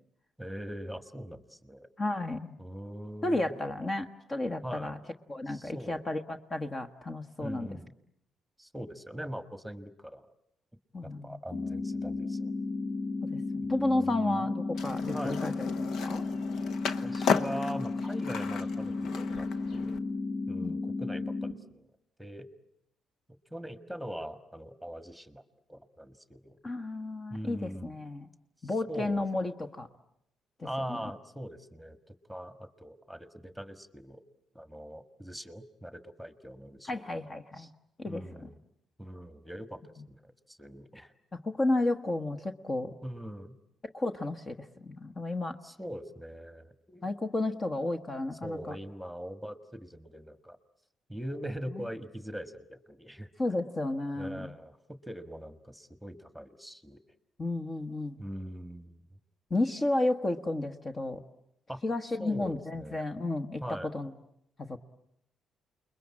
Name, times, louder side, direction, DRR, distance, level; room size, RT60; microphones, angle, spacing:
voice 1, 0.4-1.9 2.6-3.5 4.6-4.9 5.5-6.0 7.4-7.9 8.6-10.2 11.0-12.5 13.6-13.7 14.1-14.5 15.1-15.4 17.0-19.9 20.5-21.9 22.2-22.5 23.5-25.4 25.7-26.6 27.3-27.9 28.9-29.2 30.6-34.2 34.5-37.0 37.6-37.7 38.1-38.5 39.0-41.1 43.0-43.5 45.6-47.1 48.4-50.6 51.1-53.3 54.2-57.0 58.2-59.1 61.7-61.8 62.2-63.0 63.6-63.9, equal, ahead, 9 dB, 1.7 m, -42 dB
voice 2, 2.0-2.6 3.2-5.0 5.3-7.7 10.9-11.4 13.3-15.5 15.8-16.2 20.6-20.8 26.6-28.3 28.6-29.9 30.6-31.0 36.9-37.7 38.0-38.5 41.4-42.9 43.9-45.6 47.0-48.7 51.7-51.8 53.4-54.5 57.4-58.2 59.5-61.2 61.8-63.6 63.9-64.1 64.6-64.8, left 2 dB, 30° left, 6 dB, 1.3 m, -32 dB
sound 1, 11.5-21.5, left 3 dB, 55° left, 2.4 m, -34 dB
Skateboard, 14.7-20.0, left 6 dB, 75° left, 1.2 m, -35 dB
29.0 x 22.0 x 8.7 m, 0.76 s
cardioid pair, 90°, 0 cm